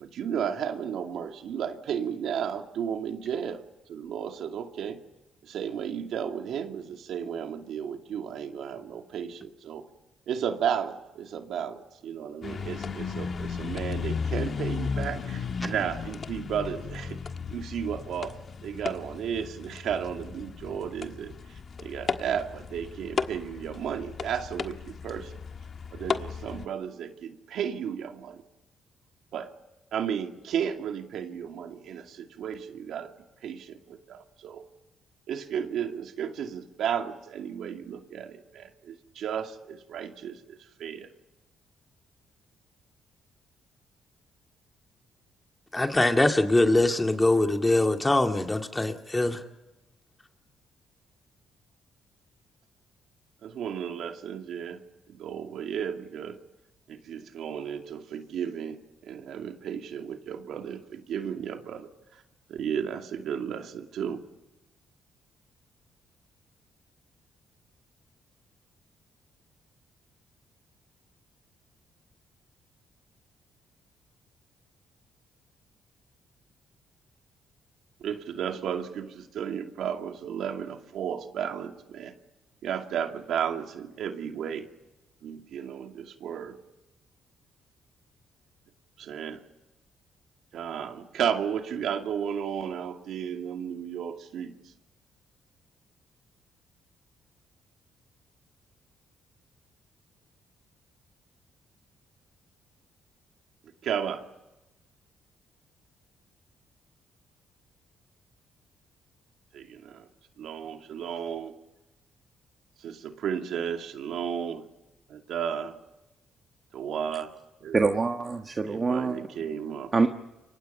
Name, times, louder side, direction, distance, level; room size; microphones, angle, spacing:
voice 1, 0.0-3.6 3.9-5.0 5.4-9.9 10.3-17.2 17.5-25.3 25.9-28.4 29.3-29.5 29.9-33.1 33.4-34.6 35.3-41.1 53.4-54.8 55.1-56.4 56.9-62.2 62.5-64.2 78.0-82.1 82.6-84.7 85.2-86.6 89.0-89.4 90.5-94.6 103.8-104.2 109.5-110.1 110.4-111.5 112.8-114.7 115.1-115.8 116.7-117.3 117.6-117.8 118.6-119.9, right 8 dB, 75° right, 2.4 m, -33 dB
sound 1, 12.4-26.7, left 5 dB, 45° left, 1.5 m, -35 dB
voice 2, 45.7-49.4, left 2 dB, 15° left, 2.2 m, -23 dB
voice 3, 117.7-119.3 119.9-120.1, right 4 dB, 35° right, 1.5 m, -25 dB
29.5 x 25.0 x 5.6 m
cardioid pair, 90°, 0 cm